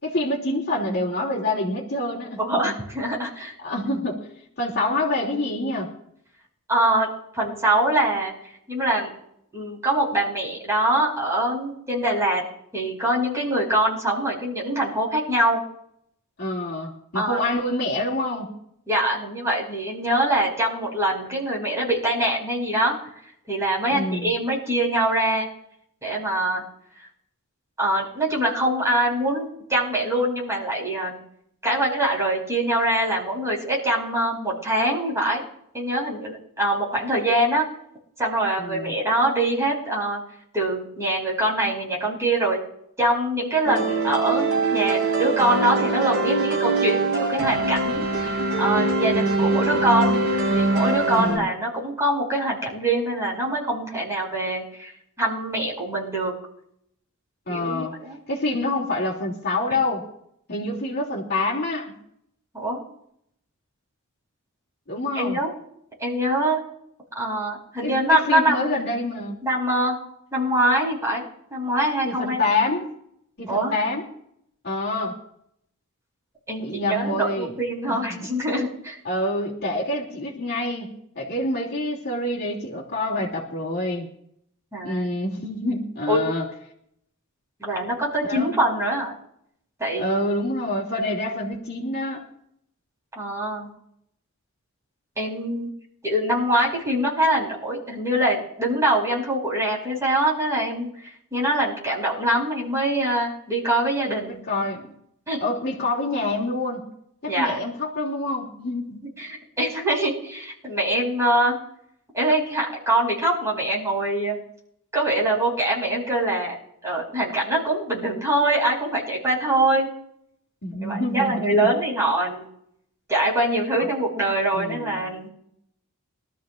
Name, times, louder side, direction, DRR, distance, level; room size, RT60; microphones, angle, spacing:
voice 1, 0.0-2.7 3.6-4.2 4.6-5.9 16.4-18.5 23.9-24.3 38.6-38.9 51.1-51.5 57.5-57.9 58.3-60.0 60.5-61.9 64.9-65.4 67.8-69.4 72.0-72.9 73.4-74.0 74.6-75.1 76.6-77.5 77.9-78.3 79.0-84.1 84.8-86.5 88.2-88.5 89.9-92.2 104.5-104.9 105.4-106.8 107.2-108.9 120.6-121.7 123.8-123.9 124.5-125.1, left 2 dB, 45° left, -3 dB, 2.8 m, -27 dB
voice 2, 2.4-3.5 6.7-7.1 7.3-9.1 9.5-12.4 12.7-15.6 17.1-17.4 18.9-23.0 23.5-25.5 26.0-26.6 27.0-27.1 27.8-31.2 31.6-35.4 35.7-37.7 38.2-40.2 40.5-42.6 43.0-50.1 50.5-56.3 57.5-58.2 59.7-59.8 62.5-62.8 65.2-65.5 66.0-66.6 67.1-68.7 69.4-70.0 70.3-71.2 71.5-72.4 73.5-73.7 76.5-79.0 84.7-85.1 86.1-86.2 87.6-89.1 89.8-90.2 93.2-93.7 95.2-95.7 96.0-104.4 105.3-105.4 107.3-107.6 108.9-111.6 112.1-114.4 114.9-119.9 120.8-122.5 123.1-125.3, right 1 dB, 15° right, -3 dB, 5.3 m, -24 dB
sound 1, 43.6-51.4, right 2 dB, 45° right, 5.5 m, -23 dB
24.0 x 13.5 x 2.5 m, 0.71 s
head